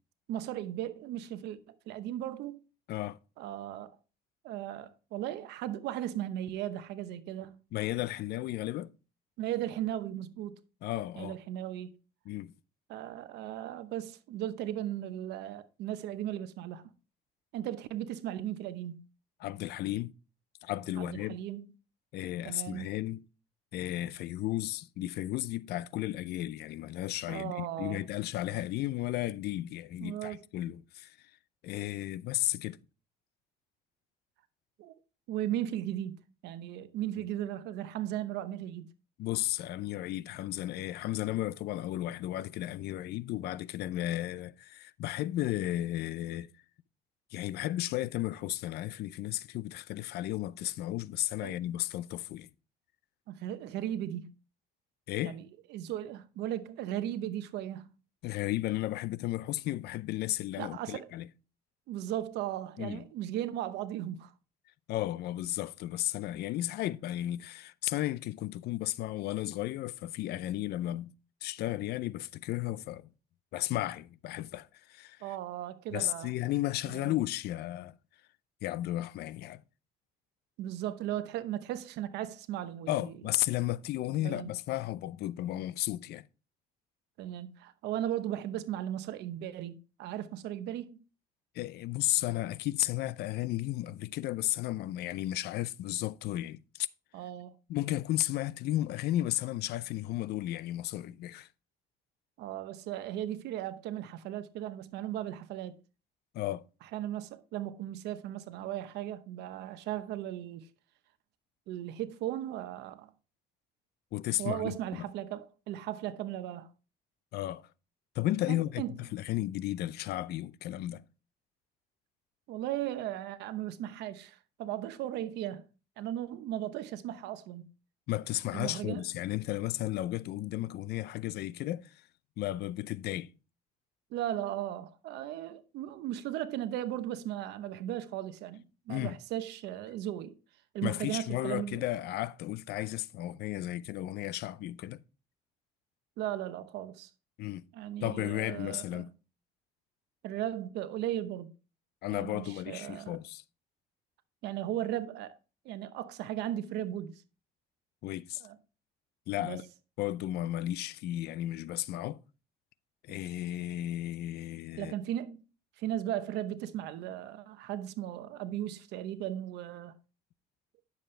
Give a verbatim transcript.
مسار اجباري مش في ال- في القديم برضو. اه. آه آه والله حد واحده اسمها ميادة حاجه زي كده. ميادة الحناوي غالبا. ميادة الحناوي مظبوط. اه ميادة اه. الحناوي. مم. آه آه بس دول تقريبا ال- الناس القديمه اللي بسمع لها. انت بتحب تسمع لمين في القديم؟ عبد الحليم، عبد عبد الوهاب، الحليم. آه تمام. اسمهان، آه فيروز. دي فيروز دي بتاعت كل الاجيال يعني، ما لهاش عيب. دي, دي ما اه يتقالش عليها قديم ولا جديد يعني، دي بتاعت بس. كله. آه بس كده. ومين في الجديد؟ يعني مين في الجديد غير غير حمزة نمرة وأمير عيد؟ بص، امير عيد، حمزه ن- حمزه نمره طبعا اول واحد، وبعد كده امير عيد، وبعد كده م- بحب يعني بحب شويه تامر حسني. انا عارف ان في ناس كتير بتختلف عليه وما بتسمعوش، بس انا يعني بستلطفه يعني. غ- غريبة دي. ايه. يعني الذوق بقول لك غريبة دي شوية. غريبه ان انا بحب تامر حسني وبحب الناس اللي انا لا قلت لك أصل عليها. بالظبط اه يعني امم. مش جايين مع بعضيهم. اه ما بالظبط، بس انا يعني ساعات بقى يعني. بس انا يمكن كنت اكون بسمعه وانا صغير، ففي اغاني لما بتشتغل يعني بفتكرها فبسمعها يعني بحبها. اه كده بس بقى. يعني ما تمام. شغلوش يا يا عبد الرحمن يعني. بالظبط اللي هو تح... ما تحسش انك عايز تسمع له اه بس لما بتيجي اغنيه لا تمام. بسمعها وببقى مبسوط يعني. تمام. او انا برضو بحب اسمع لمسار اجباري. عارف مسار اجباري؟ إيه، بص انا اكيد سمعت اغاني ليهم قبل كده، بس انا ما- يعني مش عارف بالظبط يعني. اه ممكن اكون سمعت ليهم اغاني بس انا مش عارف ان هم دول يعني مسار اجباري. اه بس هي دي فرقة بتعمل حفلات كده، انا بسمع لهم بقى بالحفلات. اه. احيانا مثلا لما اكون مسافر مثلا او اي حاجه بشغل ال- الهيدفون و- و- وتسمع لهم واسمع بقى. الحفله كام الحفله كامله بقى. اه. طب انت ايه رايك انت انت في الاغاني الجديده الشعبي والكلام ده؟ والله آه، ما بسمعهاش. ما بقدرش اوري فيها يعني انا ما بطيقش اسمعها اصلا. ما بتسمعهاش خالص المهرجان. يعني؟ انت مثلا لو جت قدامك اغنيه حاجه زي كده ما ب- بتتضايق؟ لا لا اه آه، م- مش لدرجه ان اتضايق برضه، بس ما ما بحبهاش خالص يعني ما امم. بحسهاش آه، ذوقي. ما فيش المهرجانات مره والكلام ده. كده قعدت قلت عايز اسمع اغنيه زي كده، اغنيه شعبي وكده؟ لا لا لا خالص. امم. طب يعني الراب مثلا؟ آه، الراب قليل برضه. انا يعني برضو مش ماليش فيه خالص. يعني هو الراب يعني أقصى حاجة عندي في الراب ويجز. ويجز؟ لا انا بس برضو ما ماليش فيه يعني، مش بسمعه. إيه... لكن في في ناس بقى في الراب بتسمع ل- حد اسمه أبي يوسف تقريبا و...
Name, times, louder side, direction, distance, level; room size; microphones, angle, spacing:
voice 1, 0.3-2.6 3.4-3.9 4.4-7.6 9.4-10.6 11.2-12.0 12.9-16.8 17.5-19.0 21.0-21.6 22.4-22.9 27.3-28.0 30.0-30.4 34.8-34.9 35.3-38.9 51.4-51.6 53.3-54.3 55.2-55.4 55.7-57.9 60.6-61.1 61.9-64.3 75.2-76.3 76.8-77.1 80.6-83.1 84.2-84.5 87.2-91.0 97.1-97.5 102.4-105.8 106.9-110.7 111.7-113.1 114.4-116.7 118.5-119.0 122.5-125.6 126.0-127.7 128.5-129.1 134.1-140.3 140.7-141.9 146.2-147.1 147.7-149.0 150.2-151.5 152.1-153.2 154.4-155.4 155.6-157.2 158.4-158.6 159.4-159.6 164.8-165.4 165.8-169.9, right 12 dB, 85° right, 0.9 m, -37 dB
voice 2, 7.7-8.9 10.8-11.4 12.3-12.5 19.4-20.1 20.6-21.4 22.1-23.2 23.7-31.2 31.6-32.8 39.2-46.5 47.3-52.5 55.1-55.4 58.2-61.3 62.8-63.1 64.9-71.1 71.4-73.1 73.5-75.3 75.9-77.9 78.6-79.6 82.9-86.3 91.5-96.9 97.7-101.5 106.3-106.6 114.1-115.1 117.3-117.7 118.2-121.0 128.1-132.0 132.4-133.3 138.9-139.2 140.8-145.0 147.4-147.6 148.0-149.1 152.0-153.4 158.0-158.4 159.3-159.6 160.0-162.2 163.0-164.9, left 15 dB, 70° left, 0.5 m, -34 dB
10.5 x 7.2 x 3.3 m
cardioid pair, 110°, 17 cm